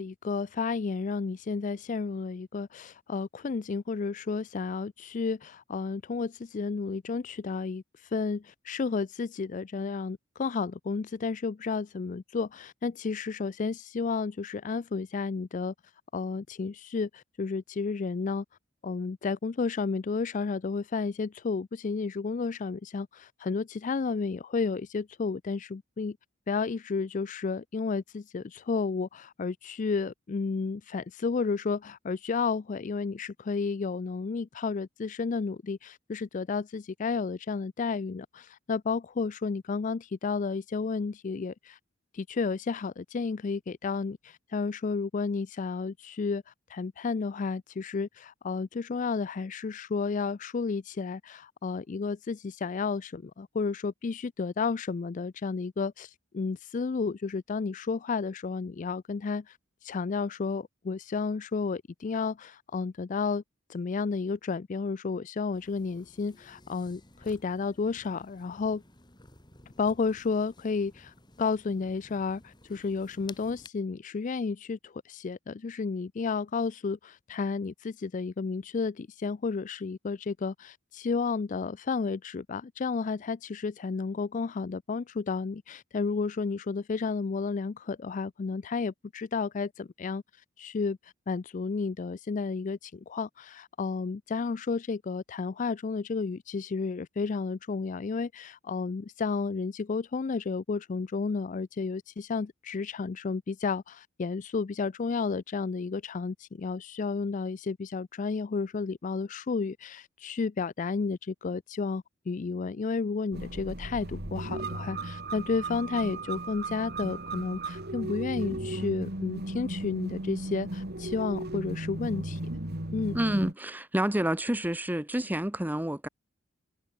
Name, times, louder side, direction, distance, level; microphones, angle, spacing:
voice 1, 0.0-15.7 16.1-18.4 18.8-26.2 26.5-41.8 42.1-59.6 59.8-63.4 63.7-68.8 69.8-90.2 90.6-122.4 122.9-123.2, left 4 dB, 35° left, 0.4 m, -32 dB
sound 1, 65.5-73.7, left 2 dB, 20° left, 2.9 m, -55 dB
sound 2, 113.3-123.5, right 2 dB, 50° right, 2.8 m, -36 dB
voice 2, 123.1-126.1, right 1 dB, 10° right, 1.1 m, -29 dB
head